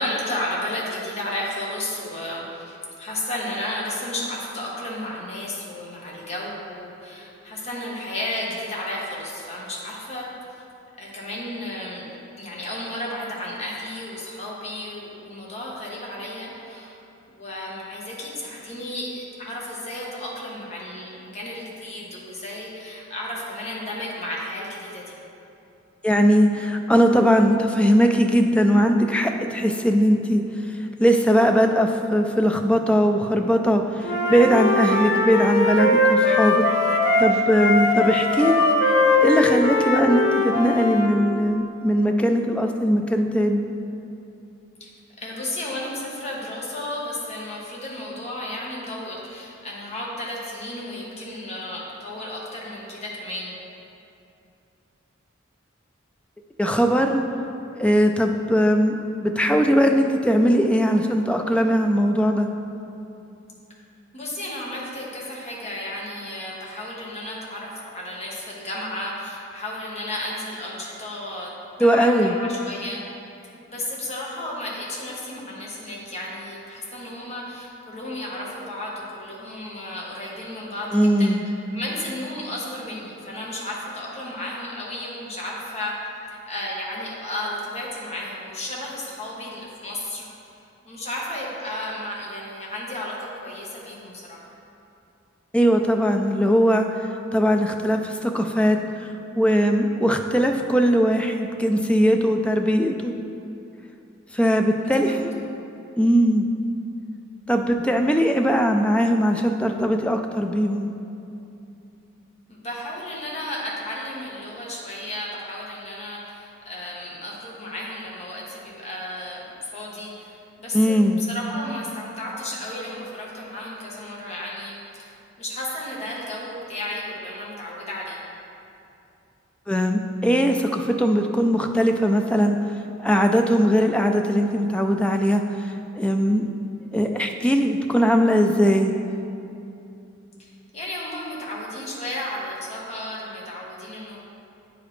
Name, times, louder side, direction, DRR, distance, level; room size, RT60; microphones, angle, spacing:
voice 1, 0.0-10.2 11.0-12.1 12.4-16.9 17.3-25.2 44.8-44.9 45.2-53.6 64.1-71.5 71.8-73.0 73.4-81.3 81.7-85.9 86.4-90.3 90.8-94.4 104.8-104.9 112.5-128.2 140.4-144.2, left 1 dB, 35° left, -4 dB, 1.2 m, -33 dB
voice 2, 26.0-30.4 31.0-34.0 34.3-36.6 37.2-38.6 39.2-43.6 56.6-57.2 57.7-59.0 59.2-62.5 71.8-72.3 80.9-81.4 95.5-96.9 97.3-98.8 99.4-103.1 104.3-105.4 106.0-106.5 107.5-110.9 120.7-121.2 129.7-132.6 133.0-135.4 136.0-136.5 136.9-138.9, equal, 5° left, 4 dB, 0.3 m, -20 dB
Wind instrument woodwind instrument, 34.0-41.1, left 2 dB, 55° left, 0.7 m, -20 dB
9.2 x 4.9 x 3.2 m, 2.7 s
head